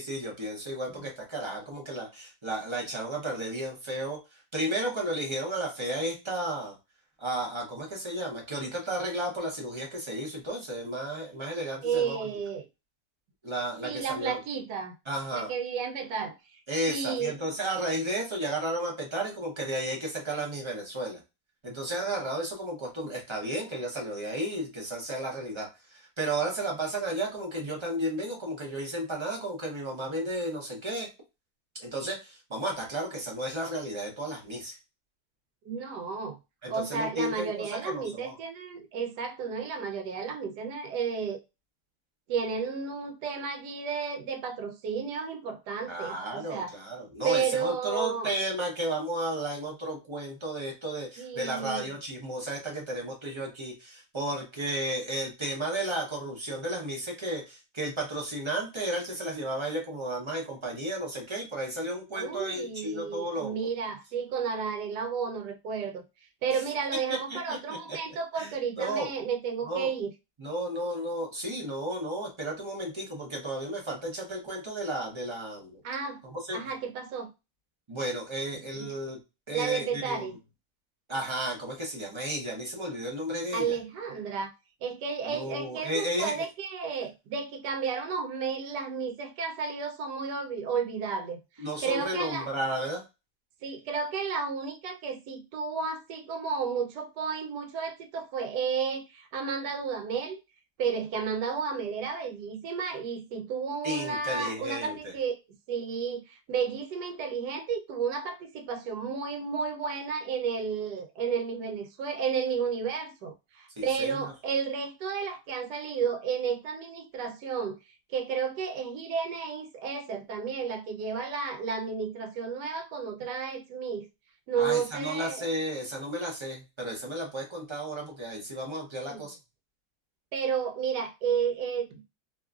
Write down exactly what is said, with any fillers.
sí, yo pienso igual porque esta caraja como que la, la, la echaron a perder bien feo. Primero cuando eligieron a la fea esta, a, a- ¿cómo es que se llama? Que ahorita está arreglada por las cirugías que se hizo y todo, se ve más, más elegante, se ve más bonita. Eh, La, la que sí, la salió. flaquita, la que Ajá. vivía en Petal. Esa. Y Sí, entonces a raíz de eso ya agarraron a petar y como que de ahí hay que sacar a mis Venezuela. Entonces han agarrado eso como costumbre. Está bien que ella salió de ahí y que esa sea la realidad. Pero ahora se la pasan allá como que yo también vengo, como que yo hice empanada, como que mi mamá vende no sé qué. Entonces, vamos a estar claro que esa no es la realidad de todas las mises. no, o Entonces no sea, la pinten mayoría de cosas que las no mises son. tienen, exacto, ¿no? Y la mayoría de las mises eh, tienen un tema allí de, de patrocinios importantes, o Claro, sea, claro. No, ese es otro pero tema que vamos a hablar en otro cuento de esto de, de la radio sí, chismosa esta que tenemos tú y yo aquí, porque el tema de la corrupción de las mises que, que el patrocinante era el que se las llevaba a ella como dama de compañía, no sé qué, y por ahí salió un cuento ahí chino todo uy, loco. mira, sí, con Ararela Bono, recuerdo. Pero mira, lo dejamos para otro momento porque ahorita No, me, me tengo que no, ir. no, no, no, sí, no, no, espérate un momentico, porque todavía me falta echarte el cuento de la, de la, Ah, ¿cómo se? ajá, ¿qué pasó? Bueno, eh, el, La de eh, Petare. ajá, ¿cómo es que se llama ella? A mí se me olvidó el nombre de ella. Alejandra, es que, es, es No, que eh, después de eh, que, de que cambiaron los mails, las mises que han salido son muy olvi- olvidables. no son Creo que la, renombradas, ¿verdad? sí, creo que la única que sí tuvo así como mucho point, mucho éxito fue eh, Amanda Dudamel, pero es que Amanda Dudamel era bellísima y sí tuvo una, una Inteligente. partici- sí, bellísima, inteligente y tuvo una participación muy, muy buena en el, en el Miss Venezuela, en el Miss Universo. Sí, señor. Pero el resto de las que han salido en esta administración, que creo que es Irene Esser también, la que lleva la, la administración nueva con otra ex Miss. No, Ah, no esa no la sé, sé, esa no me la sé, pero esa me la puedes contar ahora porque ahí sí vamos a ampliar la cosa. pero mira, eh, eh,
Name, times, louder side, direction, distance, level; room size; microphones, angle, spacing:
voice 1, 0.0-6.7 7.2-12.2 13.4-14.4 15.1-15.5 16.7-21.2 21.6-31.1 31.8-34.8 36.6-38.3 45.9-63.5 67.1-68.0 68.4-69.1 69.6-69.9 70.4-75.8 76.2-76.6 77.9-79.2 79.5-80.4 81.1-83.8 85.3-86.3 91.6-93.0 103.8-105.1 113.8-114.2 124.6-129.4, right 1 dB, 35° right, 0.4 m, -33 dB
voice 2, 11.8-12.6 13.8-14.9 15.3-16.6 16.9-17.3 35.6-36.4 36.7-41.4 42.3-46.7 47.2-48.3 51.2-51.9 62.1-66.0 66.4-70.1 75.8-76.2 76.5-77.3 78.5-78.9 79.5-80.3 83.5-84.5 84.8-92.5 93.6-100.4 100.8-105.4 105.7-117.8 118.1-124.1 124.5-125.4 129.0-129.2 130.3-132.1, right 6 dB, 90° right, 1.2 m, -32 dB
2.9 x 2.4 x 2.3 m
omnidirectional pair, 1.7 m